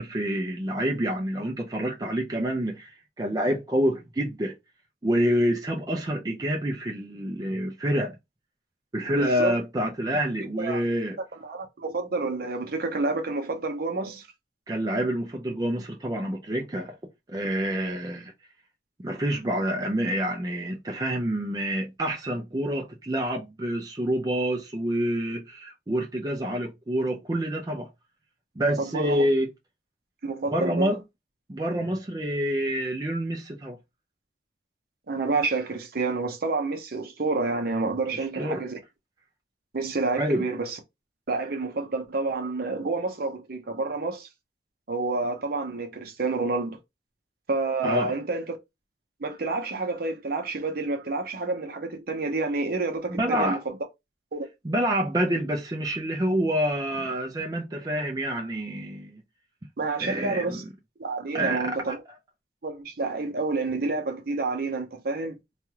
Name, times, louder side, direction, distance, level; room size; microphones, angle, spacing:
voice 1, 0.0-2.9 3.2-4.5 5.0-8.2 8.9-11.2 14.7-16.9 17.3-18.3 19.0-27.9 28.6-29.5 30.5-31.0 31.5-33.8 38.1-38.6 40.2-40.4 47.8-48.1 53.1-53.6 54.6-59.2 60.0-60.6 61.3-62.0, equal, 20° right, 0.4 m, -27 dB
voice 2, 9.1-9.6 10.6-10.8 11.3-14.2 28.8-29.2 30.2-30.9 35.1-38.8 39.7-40.8 41.3-44.3 44.9-46.8 47.5-48.6 49.2-53.6 54.3-54.5 59.8-60.6 61.0-62.0 62.6-65.4, right 3 dB, 55° right, 0.7 m, -29 dB
3.2 x 2.3 x 2.8 m
head